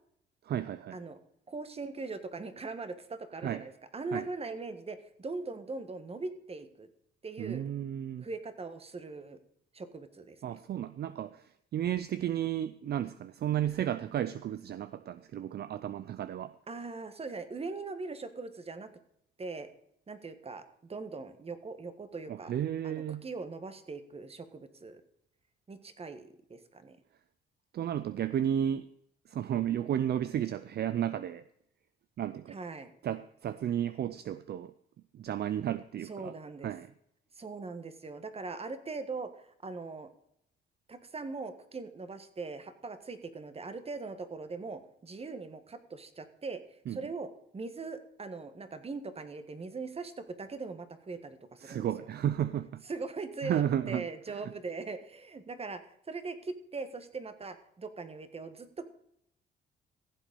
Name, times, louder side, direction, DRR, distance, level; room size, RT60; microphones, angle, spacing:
voice 1, 0.4-1.0 3.4-3.6 4.1-4.3 7.4-8.3 10.4-16.5 22.3-23.2 27.7-28.9 29.3-31.4 32.2-32.6 33.0-34.7 35.1-36.3 36.6-36.9 46.9-47.0 51.6-52.8 53.4-54.4, right 10 dB, 55° right, 14 dB, 0.5 m, -33 dB
voice 2, 1.5-6.9 7.2-7.6 8.2-9.4 9.7-10.6 16.7-18.9 19.4-19.7 20.1-20.6 20.9-22.5 22.8-25.0 25.7-27.0 32.5-32.9 36.0-36.7 37.3-40.1 40.9-46.6 46.9-52.1 52.9-58.9, right 3 dB, 30° right, 10 dB, 1.5 m, -41 dB
15.0 x 7.4 x 5.3 m, 0.72 s
cardioid pair, 90°, 20 cm